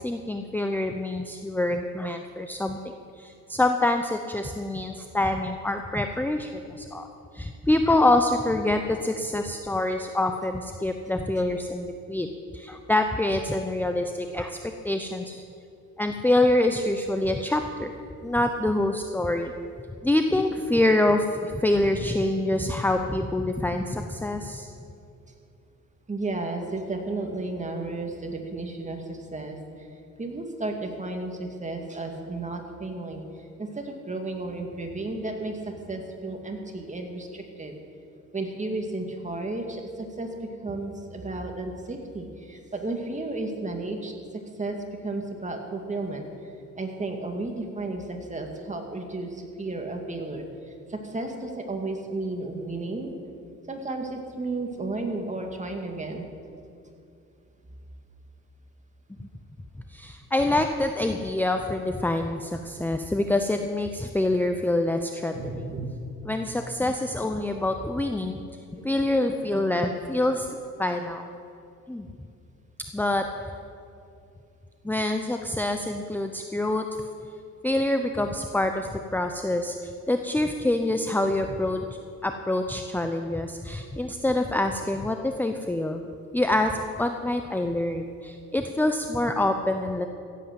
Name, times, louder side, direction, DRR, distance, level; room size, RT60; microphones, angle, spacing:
voice 1, 0.0-2.8 3.2-7.1 7.3-12.3 12.5-14.6 14.8-15.4 16.0-17.9 18.2-19.5 20.0-24.7 59.9-65.7 66.2-68.4 68.8-70.5 70.8-71.2 71.9-72.1 72.9-73.2 74.8-76.8 77.6-79.8 80.1-81.8 82.2-86.0 86.3-86.7 87.0-90.1, left 1 dB, 5° left, 5 dB, 0.7 m, -26 dB
voice 2, 26.1-29.9 30.2-37.7 38.3-44.1 44.6-44.8 45.0-53.2 53.7-56.3 65.3-65.9 68.8-69.0 88.4-88.5, right 2 dB, 25° right, 3 dB, 2.3 m, -33 dB
15.5 x 8.4 x 7.7 m, 2.6 s
cardioid pair, 90°, 30 cm